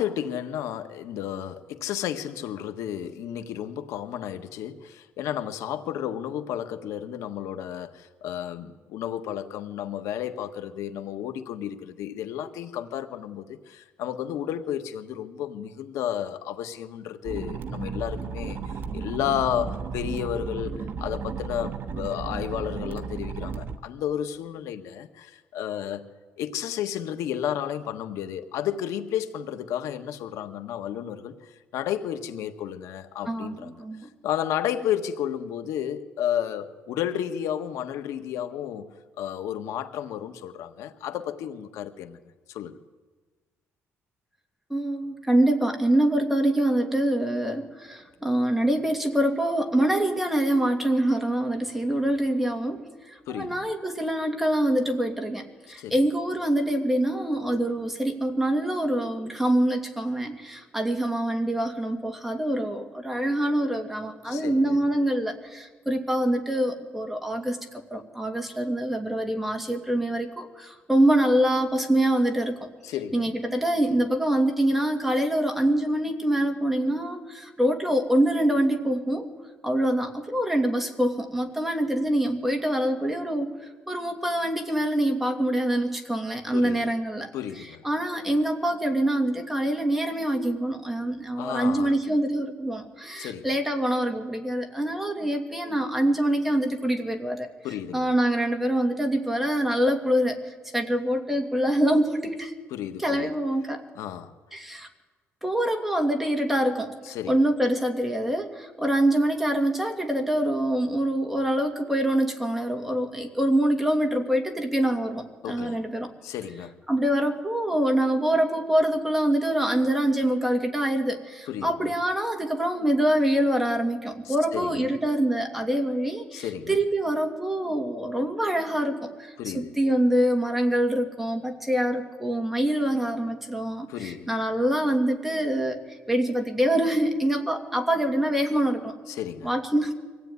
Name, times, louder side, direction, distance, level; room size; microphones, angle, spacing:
voice 1, 0.0-26.0 26.4-33.7 34.2-38.9 39.2-42.2 42.5-42.8 53.3-53.7 55.8-56.0 64.2-64.8 72.8-73.4 86.5-86.9 87.3-87.8 91.4-91.9 93.2-93.5 97.6-98.1 102.7-103.3 103.9-104.3 107.0-107.4 115.4-115.8 116.2-116.8 121.5-121.7 124.2-124.9 126.3-126.8 129.4-129.7 133.9-134.3 139.1-139.5, left 10 dB, 85° left, 1.4 m, -32 dB
sound 1, 17.2-23.8, right 5 dB, 40° right, 1.3 m, -34 dB
voice 2, 33.3-34.1 44.7-55.4 55.7-67.6 67.9-72.7 73.1-79.3 79.6-83.5 83.9-87.3 87.8-97.5 97.9-102.5 103.0-103.8 104.5-104.9 105.4-106.9 107.3-116.1 116.9-135.8 136.1-138.9 139.4-139.9, right 1 dB, 5° right, 2.4 m, -25 dB
24.0 x 16.5 x 9.5 m
cardioid pair, 135°, 5 cm